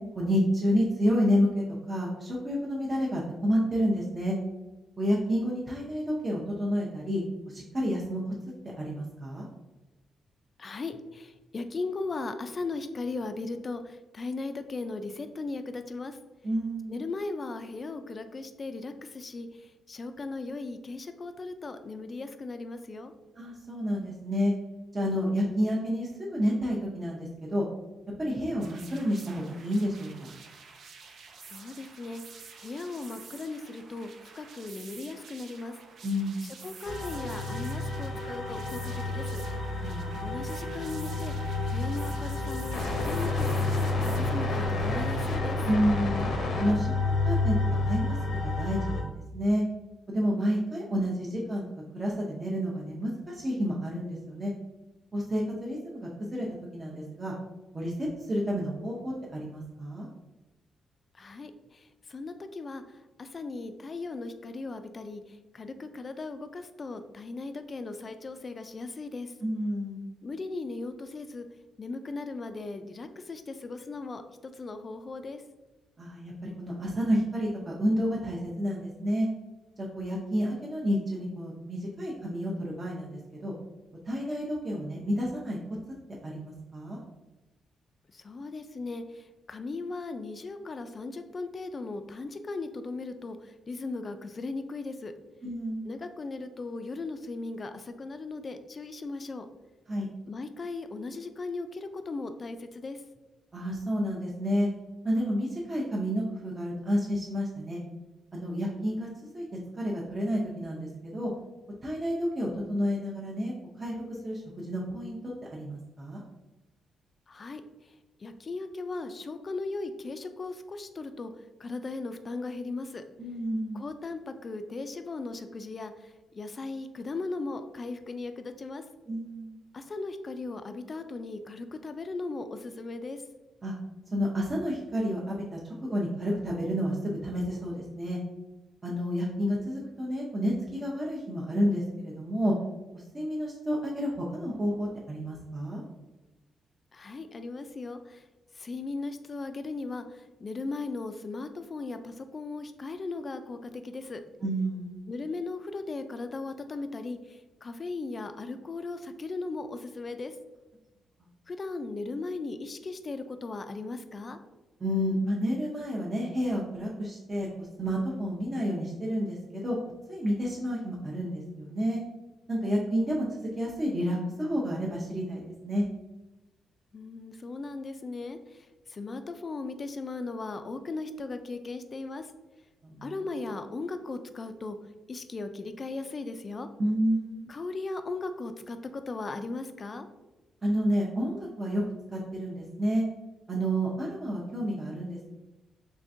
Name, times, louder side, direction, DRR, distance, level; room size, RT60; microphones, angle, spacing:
voice 1, 0.2-4.3 5.0-8.2 8.8-9.5 16.4-17.0 23.4-24.5 24.9-27.6 28.2-30.3 36.0-36.5 39.8-40.4 45.7-46.2 46.6-47.6 47.8-48.2 48.4-49.6 50.1-51.6 51.9-54.5 55.1-56.5 56.7-57.3 57.7-60.1 69.4-70.1 76.0-79.3 79.8-83.5 84.0-85.6 86.2-87.0 95.4-95.9 99.9-100.1 103.5-104.7 105.0-107.8 108.3-109.1 109.3-109.5 109.8-111.3 111.8-115.2 115.5-116.2 123.2-123.8 129.1-129.6 133.6-133.7 134.1-137.0 137.2-138.2 138.8-142.5 143.1-145.8 154.4-155.0 164.8-169.8 170.1-172.0 172.5-175.8 182.8-183.1 186.8-187.5 190.6-191.8 192.1-193.0 193.5-195.4, equal, 25° right, -5 dB, 0.6 m, -30 dB
voice 2, 10.6-16.2 16.9-23.1 31.5-35.7 36.4-39.4 40.2-41.3 41.7-43.9 44.2-45.6 61.2-62.8 63.2-69.3 70.2-71.5 71.8-75.4 88.1-95.1 95.9-99.5 100.3-103.0 117.3-117.9 118.2-121.3 121.6-123.0 123.7-128.8 129.7-133.2 146.9-148.2 148.6-154.2 155.1-160.3 161.5-164.4 176.9-182.3 183.0-184.8 185.1-186.7 187.5-190.1, left 3 dB, 35° left, 9 dB, 0.3 m, -37 dB
sound 1, 28.6-45.4, right 5 dB, 70° right, 0.5 m, -49 dB
sound 2, 36.8-49.0, left 2 dB, 70° left, 0.7 m, -30 dB
3.6 x 3.3 x 2.6 m, 1.1 s
cardioid pair, 120°, 0 cm